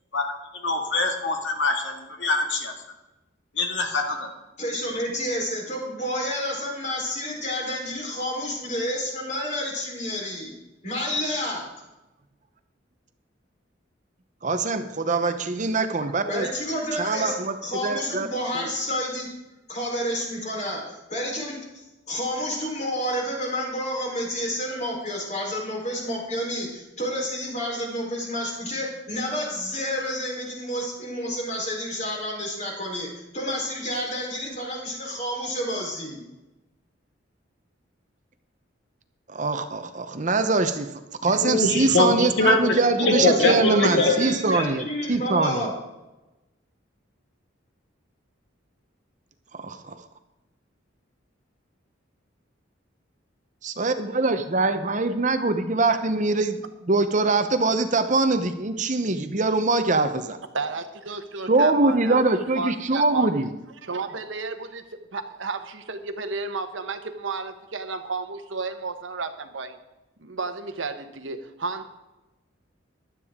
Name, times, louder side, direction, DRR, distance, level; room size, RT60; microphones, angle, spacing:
voice 1, 0.6-2.7 3.6-4.3 41.4-42.8 43.0-44.1, left 2 dB, 70° left, 3 dB, 2.1 m, -23 dB
voice 2, 4.6-10.5 10.8-11.7 16.3-17.3 17.6-19.3 19.7-33.1 33.3-36.2 43.0-45.7, left 1 dB, 40° left, -1 dB, 4.1 m, -29 dB
voice 3, 14.4-16.5 17.0-17.6 17.8-18.3 39.3-40.9 41.2-45.7 49.5-50.0 53.6-60.4 61.5-63.5, right 3 dB, 40° right, 9 dB, 0.8 m, -23 dB
voice 4, 60.5-62.2 62.5-63.3 63.8-64.8 65.1-69.8 70.2-71.9, right 4 dB, 80° right, 8 dB, 1.2 m, -32 dB
16.0 x 11.5 x 3.7 m, 1.0 s
head